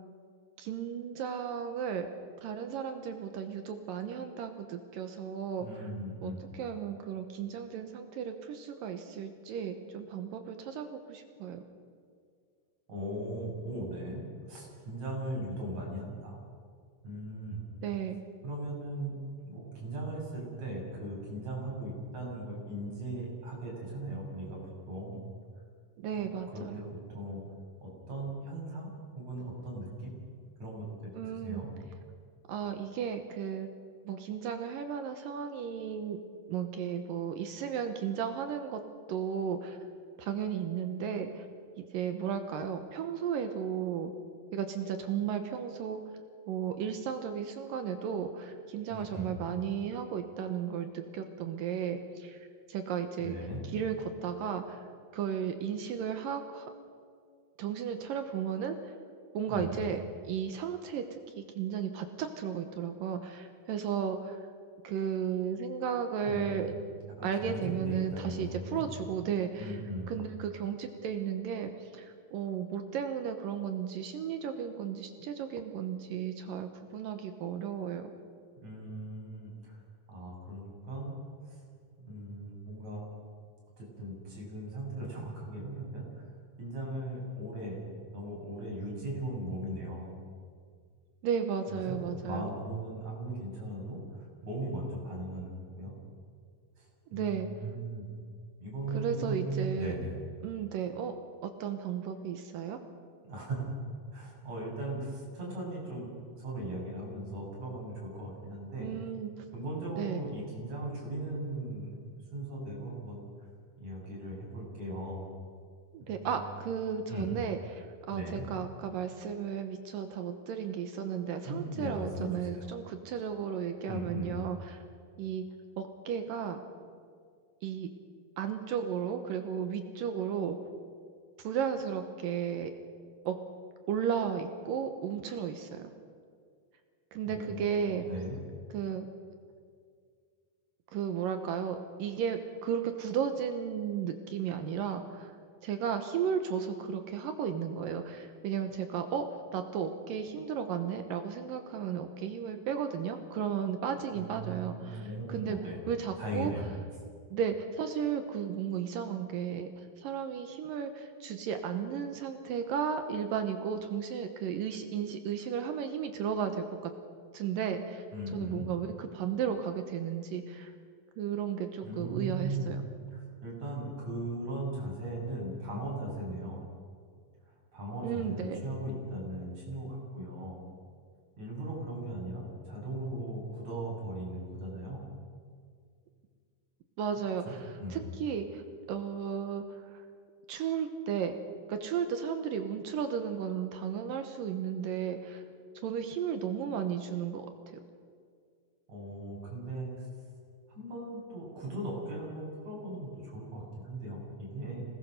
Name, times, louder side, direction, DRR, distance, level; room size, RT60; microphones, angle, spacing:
voice 1, 0.6-2.1 2.4-5.9 6.2-11.6 17.8-18.2 26.0-26.8 31.1-31.6 32.5-33.7 34.0-36.2 36.5-38.8 39.1-39.8 40.2-41.5 41.8-44.1 44.5-46.0 46.5-52.4 52.7-53.4 53.7-54.0 54.2-54.8 55.1-56.7 57.6-58.9 59.3-64.4 64.8-66.7 67.2-69.8 70.1-78.1 91.2-92.5 97.1-97.5 98.9-99.9 100.4-101.1 101.4-102.8 108.8-109.3 110.0-110.2 115.9-124.8 125.2-125.4 125.8-126.6 127.6-127.9 128.4-130.6 131.4-132.7 133.3-133.4 133.9-135.9 137.1-138.1 138.7-139.1 140.9-145.3 145.6-149.3 149.5-155.6 155.9-156.5 157.3-166.9 167.3-168.0 168.3-170.7 171.2-172.8 178.0-178.6 187.0-188.6 188.9-190.0 190.5-191.4 191.7-195.4 195.8-197.8, right 8 dB, 75° right, 7 dB, 2.7 m, -34 dB
voice 2, 5.6-6.4 12.9-16.4 17.0-17.6 18.4-19.2 19.5-24.6 24.9-25.2 26.2-27.4 27.8-30.1 30.6-31.7 48.9-49.3 53.2-53.6 59.5-59.7 66.2-66.8 67.2-68.9 69.6-70.1 78.6-79.8 80.1-81.1 81.5-81.6 82.0-83.1 83.8-86.3 86.6-87.8 88.1-90.1 91.7-96.0 96.8-98.1 98.6-100.1 103.3-103.8 104.1-106.1 106.4-108.9 109.5-112.0 112.3-113.2 113.8-115.3 116.1-116.4 117.1-117.3 118.1-118.5 121.4-122.7 123.9-124.4 137.2-137.7 138.1-138.4 154.1-155.8 156.2-156.7 168.1-168.7 171.8-172.7 173.1-176.6 177.5-180.6 181.4-185.0 187.5-188.0 198.9-200.1 200.7-204.9, right 1 dB, 50° right, -3 dB, 7.6 m, -38 dB
26.0 x 19.0 x 6.6 m, 2.1 s
omnidirectional pair, 4.2 m